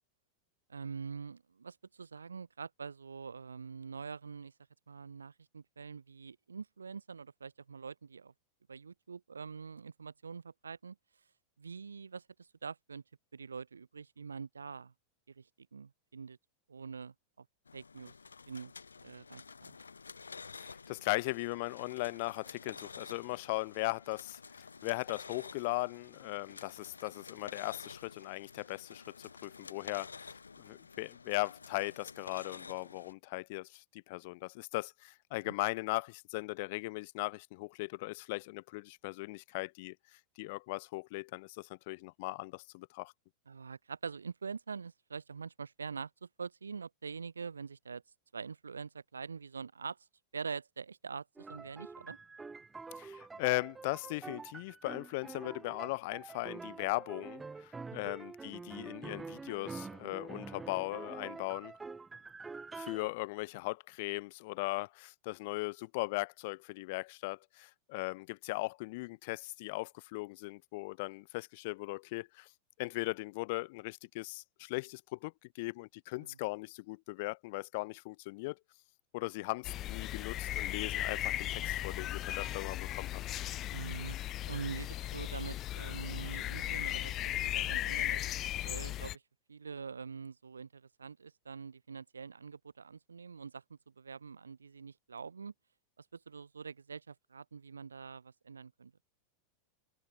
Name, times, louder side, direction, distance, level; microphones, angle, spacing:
voice 1, 0.7-4.5 4.9-8.3 8.7-11.0 11.6-13.0 13.3-14.9 15.4-16.4 16.7-17.4 17.7-18.2 18.5-18.7 19.0-19.8 35.4-35.5 43.5-48.0 48.3-50.0 50.3-52.2 57.9-58.0 76.2-76.4 83.7-84.2 84.5-87.1 87.4-89.2 89.5-95.5 96.1-98.9, right 5 dB, 75° right, 2.9 m, -45 dB
sound 1, 17.7-33.1, left 5 dB, 75° left, 4.6 m, -51 dB
voice 2, 20.5-39.9 40.4-43.1 53.0-61.7 62.7-72.5 72.8-78.6 79.1-83.2, left 24 dB, 50° left, 1.2 m, -38 dB
sound 2, 51.4-63.1, right 4 dB, 10° right, 5.0 m, -46 dB
sound 3, 79.6-89.1, left 14 dB, 35° left, 2.0 m, -36 dB
figure-of-eight pair, 90°, 0 cm